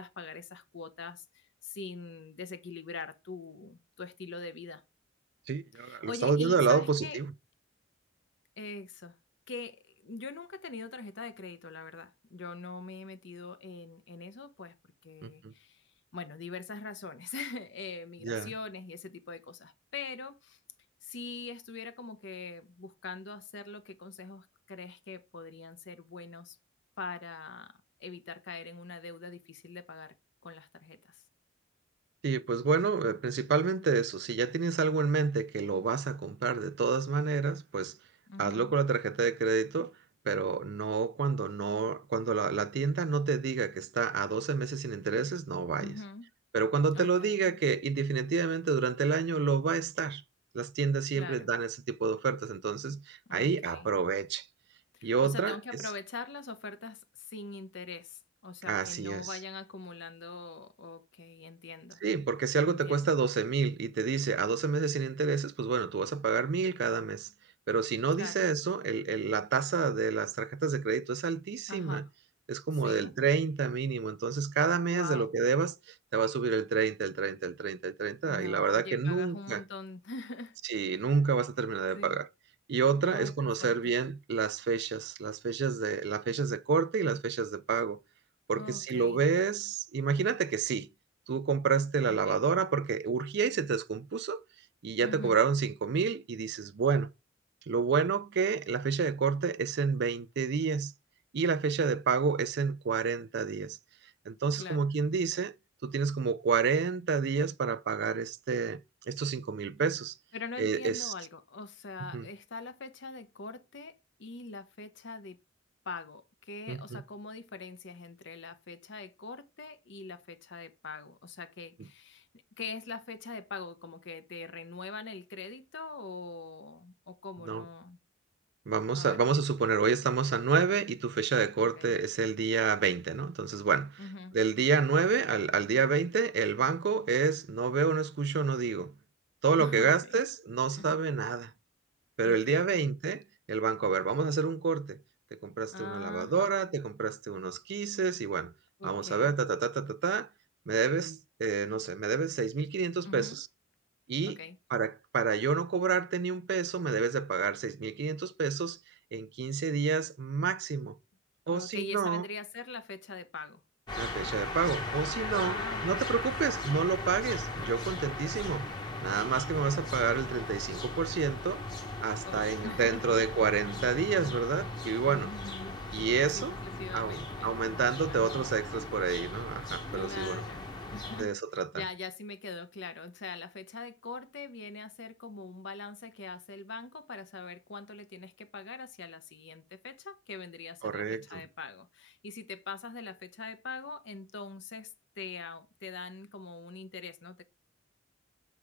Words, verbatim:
pagar esas cuotas sin desequilibrar tu, tu estilo de vida. Sí, lo Oye, estamos viendo y del lado ¿sabes qué? positivo. Eso, que yo nunca he tenido tarjeta de crédito, la verdad. Yo no me he metido en, en eso, pues porque, Ujú. bueno, diversas razones, eh, Ya, migraciones y ese tipo de cosas. Pero si estuviera como que buscando hacerlo, ¿qué consejos crees que podrían ser buenos para evitar caer en una deuda difícil de pagar con las tarjetas? y pues bueno, eh, principalmente eso, si ya tienes algo en mente que lo vas a comprar de todas maneras, pues hazlo Ujú, con la tarjeta de crédito, pero no cuando no cuando la la tienda no te diga que está a doce meses sin intereses, no vayas. ujú. Pero cuando te lo Ok, diga que y definitivamente durante el año lo va a estar. Las tiendas siempre claro. dan ese tipo de ofertas, entonces ahí Ok. aprovecha. Y O sea, tengo otra que es aprovechar las ofertas sin interés, o sea, que así no es. vayan acumulando. Okey, entiendo, Sí, porque si algo te cuesta entiendo. doce mil y te dice a doce meses sin intereses, pues bueno, tú vas a pagar mil cada mes. Pero si no Claro. dice eso, el el la tasa de las tarjetas de crédito es altísima, Ajá. es como del ¿Sí? treinta mínimo. Entonces, cada mes de lo Wow. que debas te va a subir el treinta, el treinta, el treinta, el treinta, y la No, verdad que oye, pagas un nunca montón. sí, nunca vas a terminar de Sí. pagar. Y otra es Ay, qué conocer fuerte. bien las fechas, las fechas de las fechas de corte y las fechas de pago, porque si lo Okey. ves imagínate que sí, tú compraste la Ujú, lavadora porque urgía y se te descompuso y ya te ujú. cobraron cinco mil y dices, bueno, lo bueno que la fecha de corte es en veinte días y la fecha de pago es en cuarenta días. Entonces, como Claro. quien dice, tú tienes como cuarenta días para pagar, este, estos cinco mil pesos. Pero no Eh, entiendo es algo, o sea, ujú, está la fecha de corte y la fecha de pago. ¿Qué, o sea, ujú. cómo diferencias entre la fecha de corte y la fecha de pago? O sea, ¿qué, qué es la fecha de pago? ¿Como que te renuevan el crédito o, o cómo No, no? vamos A a ver. vamos a suponer, hoy estamos a nueve y tu fecha de Ok. corte es el día veinte, ¿no? Entonces, bueno, Ujú. del día nueve al al día veinte, el banco es no veo, no escucho, no digo. Todo lo que Ok. gastes, no sabe nada. Pero el día Ok. veinte, el banco, a ver, vamos a hacer un corte. Te compraste una Ajá. lavadora, te compraste unos quises y bueno, Ok. vamos a ver, ta, ta, ta, ta, ta, ta. Me debes, eh, no sé, me debes seis mil quinientos Ujú. pesos. Ok. Y para, para yo no cobrarte ni un peso, me debes de pagar seis mil quinientos pesos en quince días máximo. O Ok, si y esa no, vendría a ser la fecha de pago. la fecha de pago. O si no, no te Ah, preocupes, no lo pagues. Yo contentísimo. Nada más que me vas a pagar el treinta y cinco por ciento hasta uf. en dentro de cuarenta días, ¿verdad? Y bueno, Ujú. y eso au Sucesivamente. aumentándote otros extras por ahí, ¿no? Ajá, pero sí, bueno, Claro. de eso Ya, trata. ya sí me quedó claro. O sea, la fecha de corte viene a ser como un balance que hace el banco para saber cuánto le tienes que pagar hacia la siguiente fecha, que vendría a ser la fecha de Correcto. pago. Y si te pasas de la fecha de pago, entonces te, au- te dan como un interés, ¿no? Te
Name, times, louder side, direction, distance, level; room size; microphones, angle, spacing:
voice 1, 0.0-4.8 5.7-7.2 8.6-9.1 9.5-14.7 15.0-15.8 16.1-20.6 21.0-26.6 27.0-30.1 30.4-31.2 38.3-38.8 45.8-46.2 46.9-47.4 51.1-51.5 53.3-53.9 54.9-62.0 62.6-63.0 68.2-68.5 71.7-72.1 72.8-73.1 74.8-75.3 78.2-80.6 80.9-81.1 81.9-82.2 83.0-83.3 83.6-84.0 88.6-89.2 92.1-92.4 95.0-95.4 104.6-104.9 110.3-115.4 115.9-122.3 122.5-128.0 128.9-129.2 131.6-131.9 134.0-134.3 139.6-139.9 140.7-141.0 142.2-142.8 145.7-146.5 148.8-149.3 153.0-153.4 154.2-154.6 161.5-163.6 165.3-166.4 168.6-168.7 172.3-173.2 175.0-177.6 177.9-178.4 179.9-180.6 180.9-181.3 181.7-197.4, left 4 dB, 65° left, 0.8 m, -43 dB
voice 2, 5.5-7.2 15.2-15.5 18.2-18.5 32.2-37.9 38.4-39.9 40.3-45.9 46.5-50.2 50.5-54.4 55.0-55.6 58.7-59.3 62.0-67.3 67.7-72.0 72.5-75.7 76.1-79.6 80.7-82.3 82.7-88.0 88.5-90.9 91.3-94.4 94.8-97.1 97.7-100.9 101.3-103.8 104.3-105.5 105.8-108.8 109.1-110.1 110.6-111.1 112.1-112.2 116.7-117.0 127.5-127.6 128.7-133.9 134.3-138.9 139.4-141.5 142.2-143.2 143.5-145.0 145.4-148.5 148.8-150.3 150.7-153.5 154.1-154.4 154.7-158.8 159.1-160.9 161.5-162.2 164.0-168.7 169.0-171.6 172.0-175.3 175.9-176.5 176.9-180.4 181.2-181.8 190.8-191.4, right 5 dB, 60° right, 0.4 m, -29 dB
sound 1, 163.9-181.2, left 2 dB, 25° left, 1.0 m, -38 dB
6.9 x 3.6 x 4.8 m
head